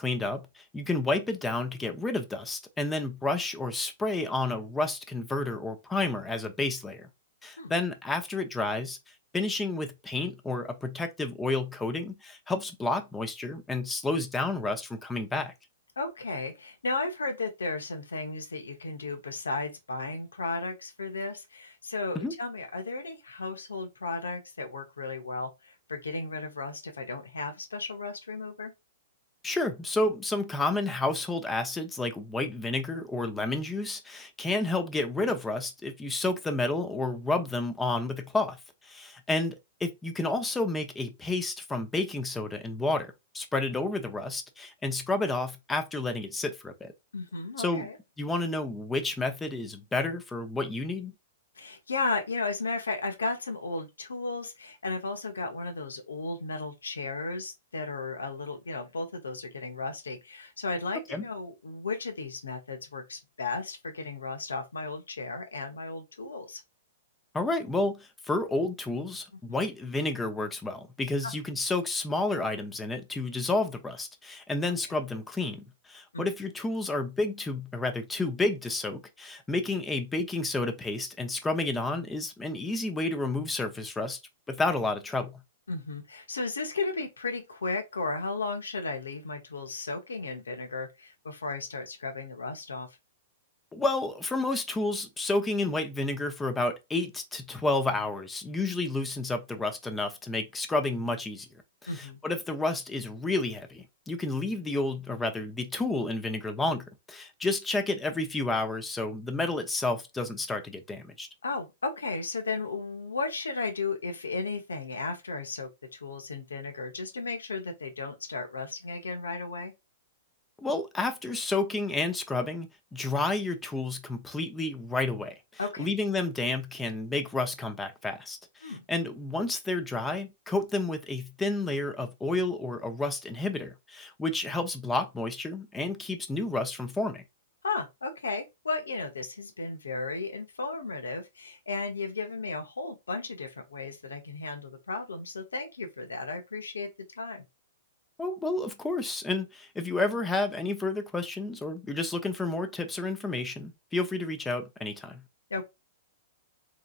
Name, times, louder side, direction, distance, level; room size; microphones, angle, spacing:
voice 1, 0.0-7.1 7.4-9.0 9.3-15.5 22.1-22.3 29.4-38.6 38.8-46.9 47.6-47.9 48.2-51.1 61.1-61.2 67.3-84.2 84.5-85.4 93.7-101.5 101.8-111.3 120.6-125.3 125.8-137.2 148.2-155.2, left 2 dB, 10° left, 0.8 m, -30 dB
voice 2, 16.0-28.7 36.3-36.4 47.1-48.0 51.6-66.6 69.5-69.6 71.2-71.3 76.1-76.2 85.7-92.9 101.9-102.2 111.4-119.7 125.6-125.9 128.6-128.8 137.6-146.9 147.2-147.4 155.5-155.6, left 3 dB, 85° left, 1.0 m, -34 dB
3.7 x 3.1 x 2.5 m
hypercardioid pair, 115°, 0 cm